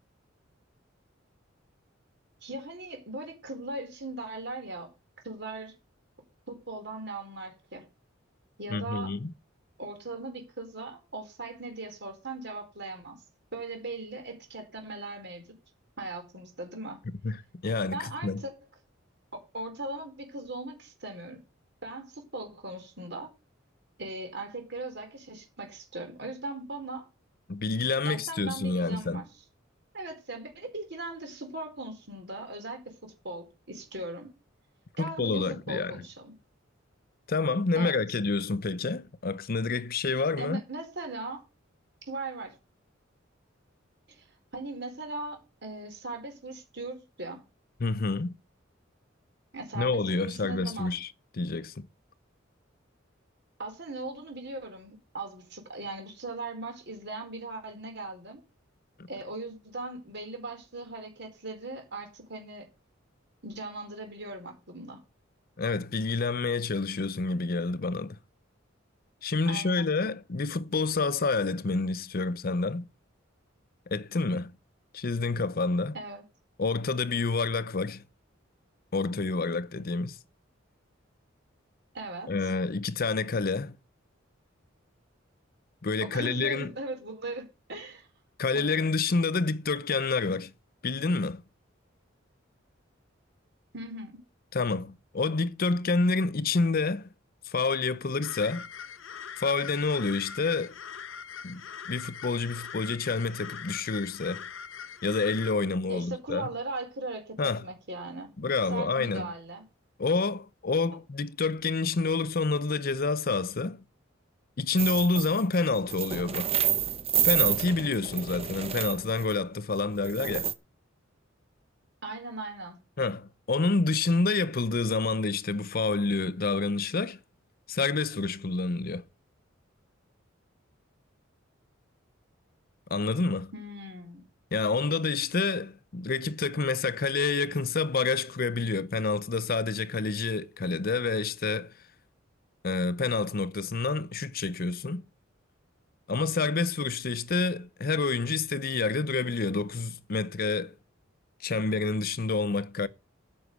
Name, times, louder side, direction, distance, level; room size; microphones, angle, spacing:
voice 1, 2.4-4.9 5.2-5.7 6.5-7.9 8.6-9.1 9.8-13.2 13.5-15.5 16.0-17.0 17.9-18.5 19.3-21.4 21.8-23.3 24.0-27.1 28.0-29.3 29.9-34.3 35.0-36.3 37.7-38.2 40.4-41.4 42.1-42.6 44.1-44.3 44.5-47.4 49.5-51.0 53.6-58.4 59.1-62.7 63.4-65.0 69.5-69.9 75.9-76.2 81.9-82.3 86.0-88.1 88.5-88.8 93.7-94.2 105.9-108.3 108.7-109.6 122.0-122.8 133.5-134.2, right 2 dB, 60° right, 4.7 m, -39 dB
voice 2, 8.7-9.3 17.2-18.4 27.5-29.3 35.0-35.9 37.3-40.6 47.8-48.3 49.7-51.9 59.0-59.1 65.6-68.2 69.2-72.9 73.9-74.6 74.9-76.0 76.6-78.0 78.9-80.2 82.3-83.7 85.8-86.7 88.4-90.5 90.8-91.4 94.5-97.1 97.4-98.7 99.4-100.7 101.4-101.6 101.9-104.5 105.0-106.5 107.4-107.6 108.4-109.3 110.0-113.8 114.6-116.5 117.2-120.5 123.0-127.2 127.7-129.0 132.9-133.5 134.5-141.7 142.6-145.0 146.1-150.7 151.4-152.9, left 3 dB, 50° left, 0.6 m, -28 dB
sound 1, 98.2-105.6, left 7 dB, 75° left, 0.8 m, -42 dB
sound 2, 114.8-115.4 115.7-119.3 120.1-120.5, right 10 dB, 30° right, 0.7 m, -28 dB
9.7 x 6.2 x 8.1 m
head